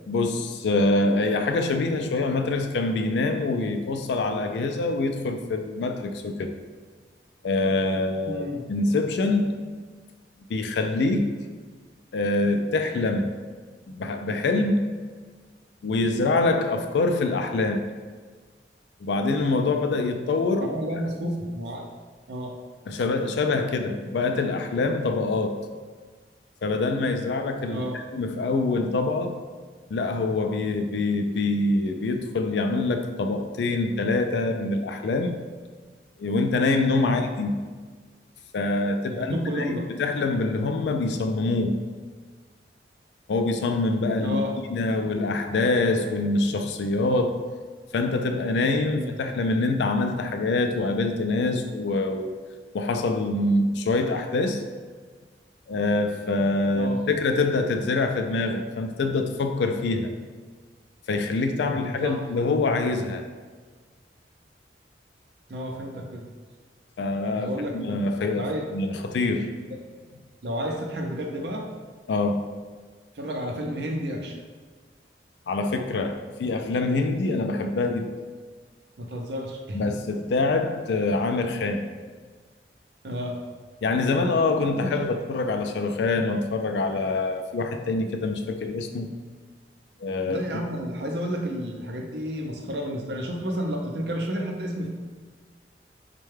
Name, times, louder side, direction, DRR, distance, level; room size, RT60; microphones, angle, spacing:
voice 1, 0.1-6.5 7.4-8.4 8.7-9.8 10.5-11.3 12.1-13.3 13.9-14.9 15.8-17.8 19.0-20.7 22.9-25.6 26.6-29.4 29.9-35.4 36.2-37.7 38.5-41.8 43.3-44.4 44.7-47.5 47.9-52.4 52.7-54.6 55.7-60.1 61.1-63.2 67.0-69.5 72.1-72.5 75.5-78.1 79.7-81.9 83.8-89.1 90.0-90.4, left 3 dB, 75° left, 6 dB, 0.3 m, -25 dB
voice 2, 8.3-8.6 20.6-21.9 22.3-22.5 27.7-28.0 36.9-37.2 39.1-39.9 44.2-44.6 48.9-49.2 56.7-57.0 61.6-62.2 65.5-66.3 67.3-68.0 68.4-68.7 69.5-69.8 70.4-71.7 73.1-74.4 79.0-79.9 83.0-83.4 84.7-85.1 90.3-95.0, equal, 65° right, 2 dB, 0.5 m, -31 dB
4.4 x 2.2 x 3.2 m, 1.5 s
head